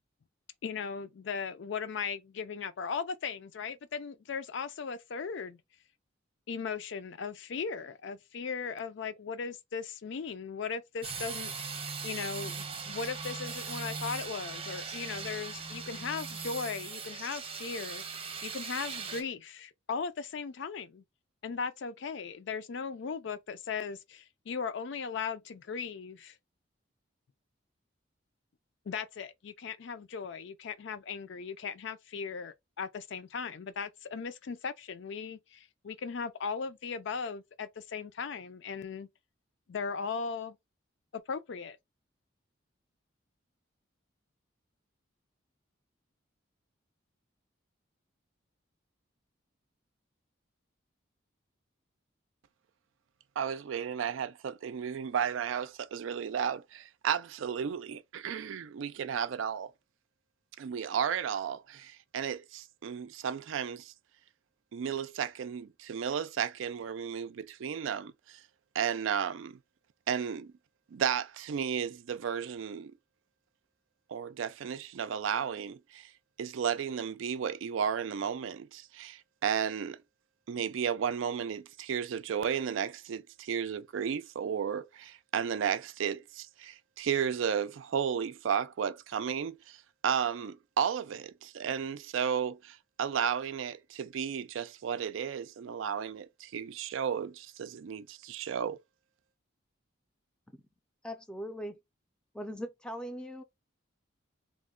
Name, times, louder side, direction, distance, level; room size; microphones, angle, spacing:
voice 1, 0.6-5.6 6.5-11.5 12.0-18.0 18.4-21.0 21.4-26.4 28.9-39.1 39.7-40.6 41.1-41.8, left 5 dB, 65° left, 0.4 m, -37 dB
sound 1, 11.0-19.2, right 5 dB, 30° right, 0.7 m, -39 dB
voice 2, 53.4-59.7 60.6-63.9 64.7-68.4 68.7-69.6 70.1-70.5 70.9-72.9 74.1-76.1 76.4-80.0 80.5-98.8, right 7 dB, 80° right, 0.4 m, -33 dB
voice 3, 101.0-101.8 102.3-103.4, equal, 5° left, 0.4 m, -40 dB
3.0 x 2.1 x 3.6 m
head